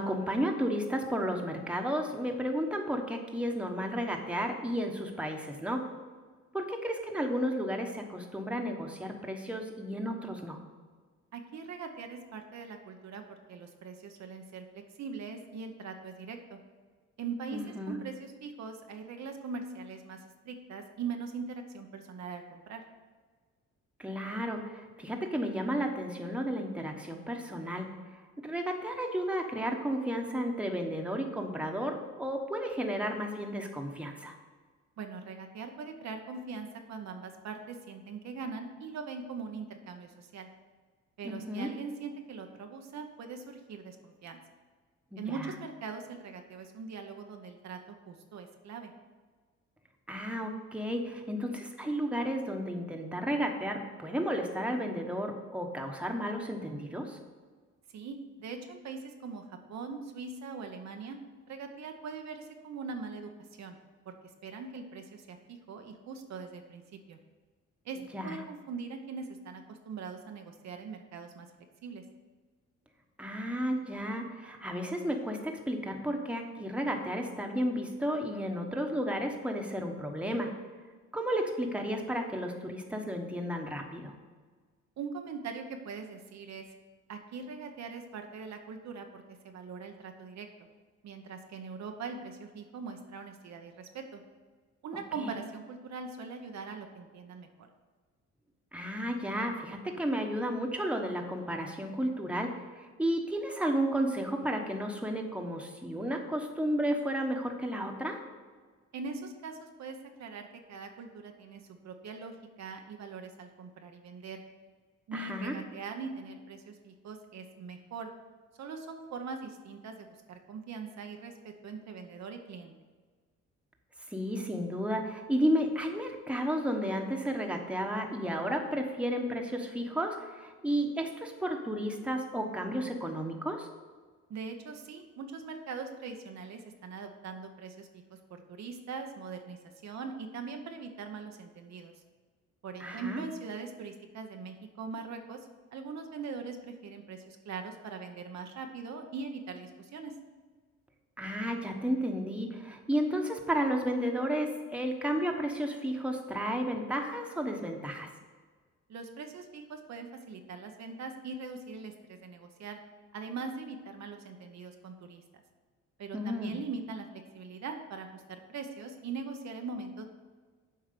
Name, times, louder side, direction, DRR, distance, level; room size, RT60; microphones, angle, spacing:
voice 1, 0.0-5.8 6.5-10.6 17.5-17.9 24.0-27.8 28.4-34.4 41.2-41.7 45.3-45.5 50.1-57.2 68.1-68.4 73.2-80.5 81.1-84.1 95.2-95.4 98.7-108.2 115.1-115.5 124.1-133.7 142.8-143.2 151.2-158.1 166.1-166.6, equal, 5° right, 2 dB, 1.2 m, -33 dB
voice 2, 11.3-16.6 17.2-22.8 35.0-40.5 41.2-44.4 45.2-48.9 57.9-61.2 61.5-63.3 63.6-63.8 64.1-66.8 67.1-67.2 67.8-71.5 71.8-72.0 85.0-86.7 87.1-90.5 91.0-94.2 94.8-97.5 108.9-114.4 115.1-118.1 118.6-122.7 134.3-141.9 142.6-150.1 158.9-162.8 163.1-165.4 166.0-170.0, right 5 dB, 65° right, 5 dB, 0.9 m, -41 dB
7.6 x 4.7 x 6.8 m, 1.4 s
cardioid pair, 90°, 30 cm